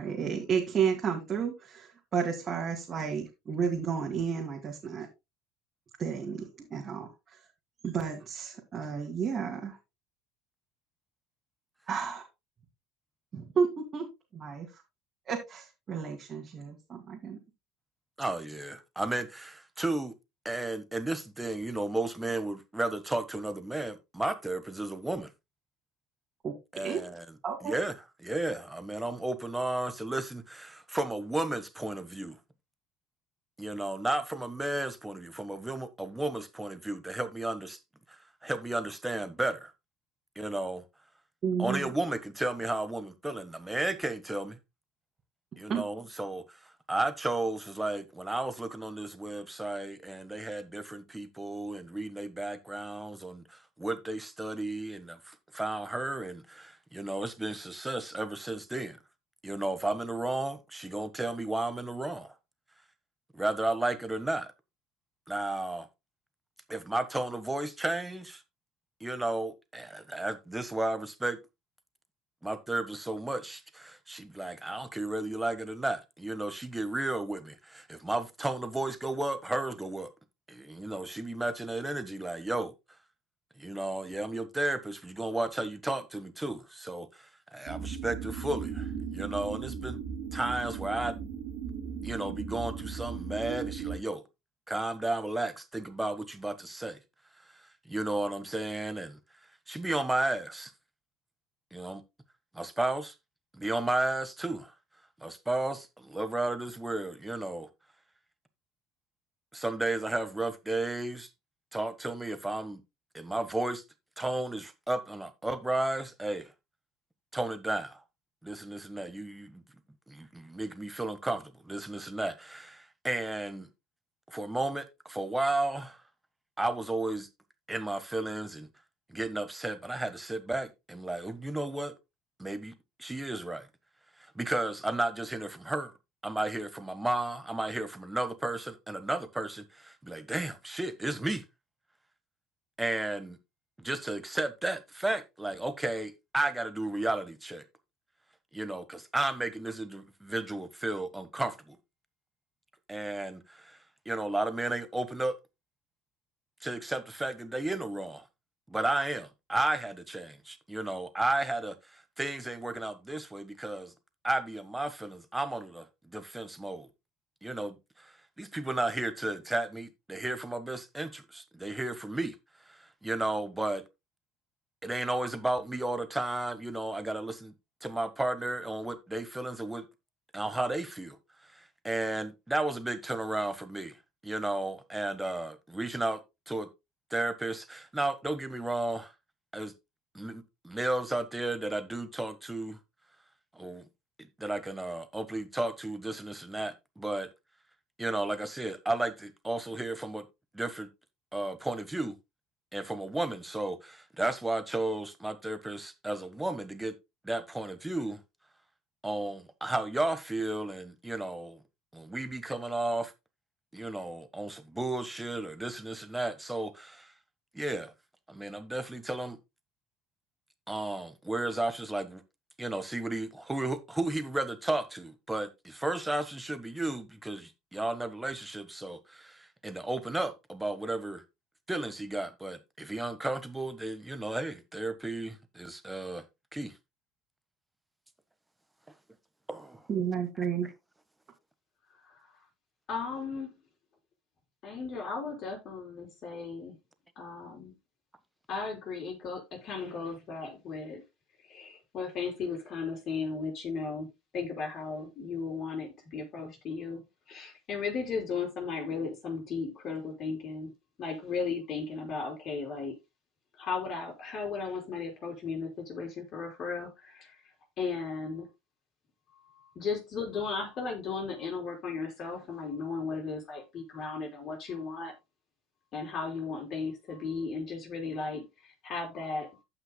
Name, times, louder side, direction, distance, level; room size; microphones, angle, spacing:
voice 1, 0.0-5.1 6.0-7.1 7.8-9.8 11.9-12.2 13.3-14.1 14.3-14.7 15.3-17.4 26.4-26.5 26.8-27.1 27.4-27.8 41.4-41.9 45.7-45.8 239.9-240.7, right 6 dB, 40° right, 2.5 m, -32 dB
voice 2, 18.2-20.1 20.4-25.3 26.7-27.2 27.6-27.9 28.2-32.4 33.6-37.8 38.4-39.7 40.3-40.8 41.6-44.6 45.6-46.6 46.9-59.0 59.4-62.3 63.3-64.5 65.3-65.9 66.7-68.4 69.0-71.4 72.4-80.1 80.5-82.7 83.6-88.9 89.1-90.0 90.3-91.2 92.0-94.2 94.7-97.0 97.9-99.2 99.7-100.7 101.7-102.0 102.5-103.1 103.6-104.7 105.2-107.7 109.5-111.3 111.7-112.8 113.1-113.8 114.2-116.5 117.3-118.0 118.4-119.6 120.1-123.7 124.3-126.0 126.6-127.3 127.7-128.7 129.1-131.9 132.4-132.7 133.0-133.7 134.3-135.9 136.2-141.4 142.8-143.4 143.8-147.6 148.5-151.8 152.9-153.8 154.0-155.3 156.6-158.2 158.7-163.9 164.2-166.9 167.4-168.1 168.4-172.3 172.7-173.8 174.8-177.5 177.8-179.8 180.3-181.1 181.5-183.9 184.2-186.7 187.1-189.1 189.5-189.7 190.1-192.8 193.6-193.8 194.4-197.3 198.0-200.3 200.5-200.9 201.3-202.1 202.7-206.9 207.2-208.2 209.0-211.6 211.9-213.1 213.7-217.1 217.5-217.9 218.3-219.4 220.7-222.2 222.6-231.2 231.7-236.2 236.5-236.7 239.5-239.8, right 2 dB, 10° right, 1.4 m, -33 dB
sound 1, 87.7-94.0, right 7 dB, 65° right, 3.0 m, -37 dB
voice 3, 242.9-243.5 244.6-246.8 247.2-247.7 248.5-251.0 251.5-254.1 254.3-257.0 257.3-260.7 261.0-263.0 263.6-267.4 267.8-268.5 269.3-275.2 275.9-279.6, left 4 dB, 50° left, 5.5 m, -36 dB
15.5 x 5.8 x 2.2 m
hypercardioid pair, 80°, 0 cm